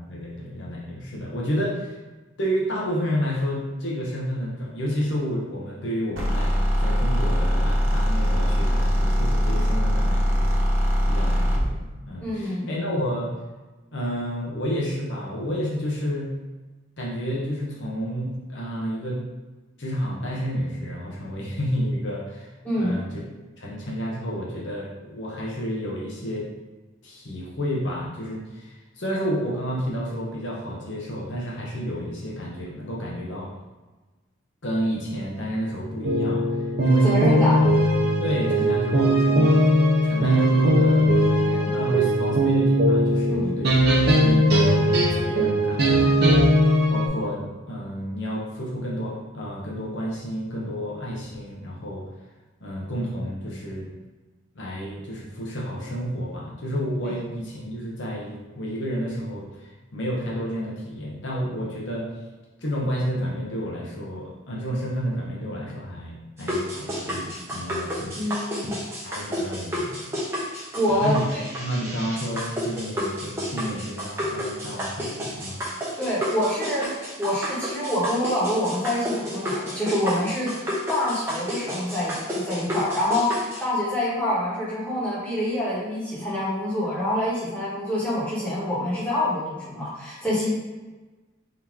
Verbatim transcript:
对对对，杨乃真是的，我觉得对于大部分人来说，这个身份的重，尤其是我我们对于我们来在中国的大中国的学生来说，这个身份的比较难。嗯，哎，那我，嗯、我也是吧，我也是，就是感觉就是从啊、一个职场单身人士，然后成为一个，嗯、嗯，就成成家之后，我觉得我还是有一些体会吧，就是虽然说我刚刚提到说比较好接受，但是还是有一些感觉能够感觉到跟以前单身的时候不一样，因为。责任感。对，成家之后就是你要承担更多的呃 responsibility 吧，就是你对你的责任感，包括嗯、呃你要付出更多呃更多关心、更多爱心，然后嗯、呃共同就是来就是扶持好生活吧。就是我以前就是在我一个人的时候没有太多这样的体验，但我觉得这种关系的转变对我来说，啊、这种身份的转变对我来说还蛮有意义的，就是嗯，就是还是蛮有意义的。那你我那你刚刚说是因为就是去年这个大大娃孩子是吗？对，我是我是，其实我跟我老公我们在一起很多年，就是我们是大学的时候在一起在一块儿，然后大学在一块儿完事儿之后呢，毕了业了就一起参加工作，然后来一起参加工作。像我之前我们是在澳洲读书嘛，在悉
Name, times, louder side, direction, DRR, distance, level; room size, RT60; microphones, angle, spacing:
voice 1, 0.0-2.0 2.4-10.5 11.1-13.3 13.9-16.3 17.0-19.2 19.8-22.5 22.8-23.1 23.6-26.5 27.0-33.5 34.6-37.1 38.2-39.7 40.0-41.1 41.7-43.8 44.1-46.5 46.9-52.0 52.6-53.9 54.5-62.2 62.6-68.4 69.0-70.0 70.9-71.3 71.6-75.6, equal, 65° left, -4 dB, 0.9 m, -30 dB
sound 1, 6.2-11.7, equal, 80° right, 0.9 m, -21 dB
voice 2, 12.2-12.7 22.6-23.0 37.0-37.6 41.3-41.7 43.3-43.5 68.1-68.7 70.7-71.5 76.0-80.5 80.9-90.5, left 1 dB, 10° left, -9 dB, 1.3 m, -26 dB
sound 2, 36.0-47.1, equal, 50° right, 0.6 m, -19 dB
sound 3, 66.4-83.6, equal, 15° right, 0.8 m, -31 dB
3.8 x 3.0 x 3.6 m, 1.2 s
head